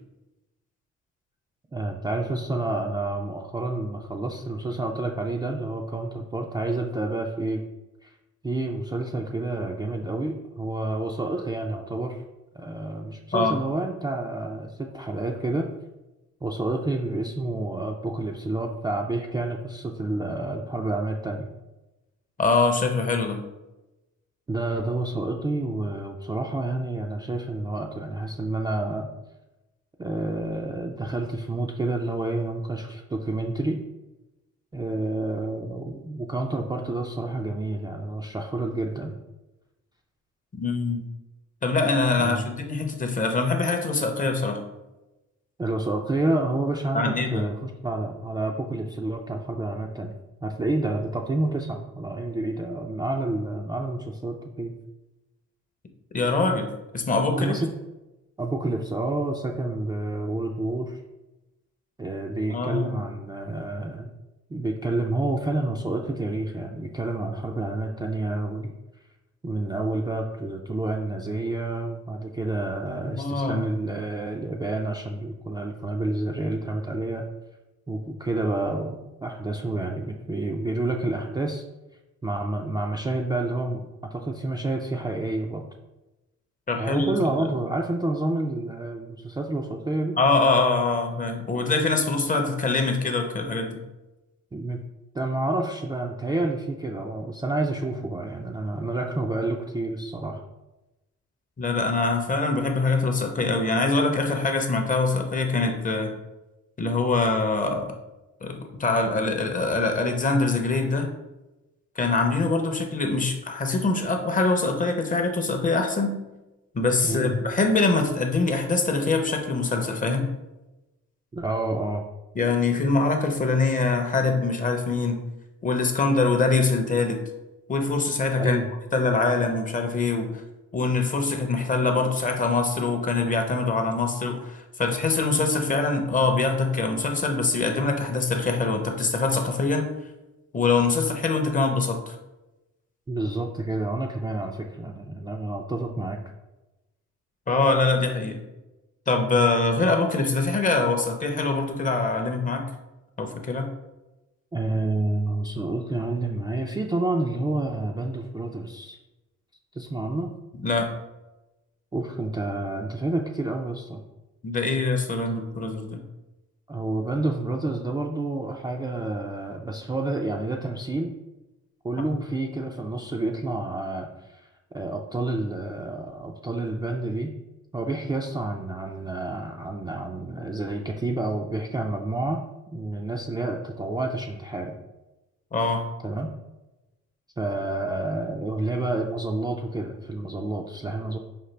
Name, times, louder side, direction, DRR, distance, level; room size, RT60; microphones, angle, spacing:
voice 1, 1.7-7.6 8.0-8.1 8.4-12.2 12.6-15.7 16.4-21.5 24.5-29.1 30.0-33.8 34.7-39.2 42.2-42.5 45.6-50.1 50.4-54.7 57.4-57.7 58.4-61.0 62.0-64.1 64.5-68.7 69.4-77.2 77.9-81.6 82.2-85.7 86.8-90.2 94.5-94.8 95.1-100.4 117.0-117.3 121.3-122.0 128.4-128.7 143.1-146.2 154.5-159.0 159.8-160.3 161.9-164.0 166.7-171.1 171.8-174.5 174.7-177.3 177.7-182.4 182.7-184.7 186.0-186.3 187.4-191.2, right 2 dB, 15° right, 0 dB, 0.3 m, -29 dB
voice 2, 22.4-23.4 40.5-41.1 41.6-44.6 46.9-47.5 56.1-57.6 62.5-63.0 73.0-73.6 86.7-87.1 90.2-93.8 101.6-106.2 106.8-107.9 108.4-111.1 112.0-116.2 116.7-120.3 122.4-125.2 125.6-127.2 127.7-128.6 128.9-130.3 130.7-139.9 140.5-142.2 147.5-148.4 149.1-152.7 153.2-153.7 160.6-160.9 164.4-166.0 185.5-185.8, left 3 dB, 25° left, 4 dB, 0.6 m, -24 dB
5.1 x 2.4 x 3.2 m, 1.0 s
cardioid pair, 90°, 30 cm